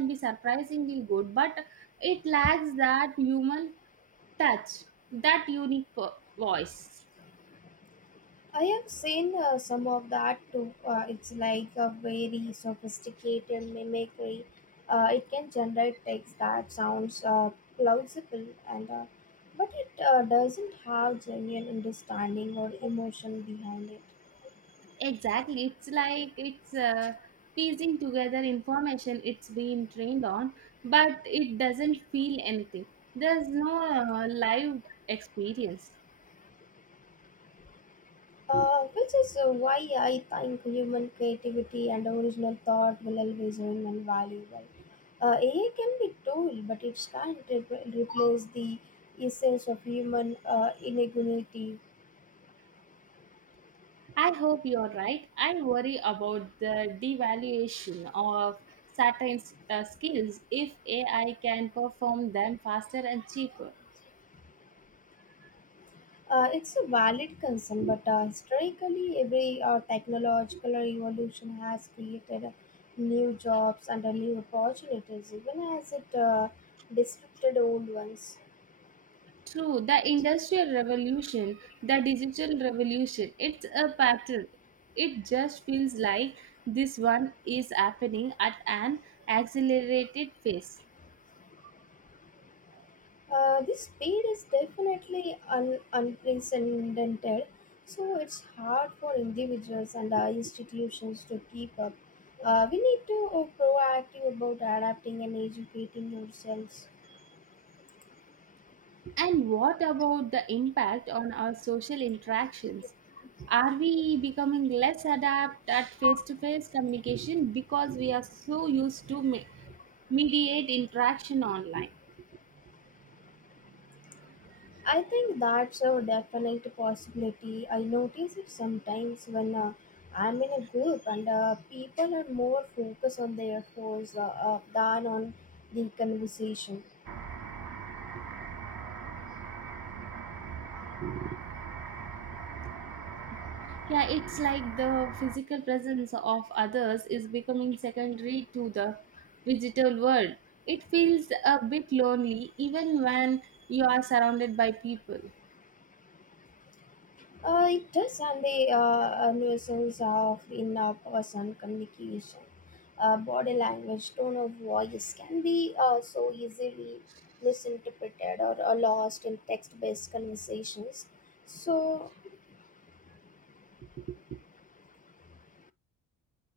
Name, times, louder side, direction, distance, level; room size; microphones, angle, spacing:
voice 1, 0.0-1.7 2.0-3.7 4.4-4.8 5.1-6.8 25.0-27.2 27.6-32.8 33.1-34.8 35.1-35.8 38.5-38.7 54.2-58.6 59.0-59.4 59.7-63.7 67.8-67.9 79.5-84.5 85.0-90.6 109.1-112.8 113.5-116.2 116.4-119.7 120.1-121.9 141.0-141.4 143.9-149.0 149.5-150.4 150.7-155.3 174.0-174.4, right 10 dB, 30° right, 0.4 m, -29 dB
voice 2, 8.5-14.4 14.9-17.5 17.8-18.1 18.3-19.1 19.6-24.0 38.5-44.6 45.2-48.8 49.2-51.8 66.3-72.5 73.0-76.5 76.9-77.1 77.4-78.3 93.3-97.4 98.0-101.9 102.4-106.7 116.0-116.1 124.8-128.3 128.6-129.7 130.1-135.3 135.7-136.8 157.4-162.3 163.0-167.0 167.4-170.9 171.5-172.1, left 4 dB, 20° left, 0.9 m, -30 dB
sound 1, 137.1-145.4, right 7 dB, 55° right, 1.8 m, -41 dB
8.9 x 4.7 x 2.7 m
hypercardioid pair, 45°, 44 cm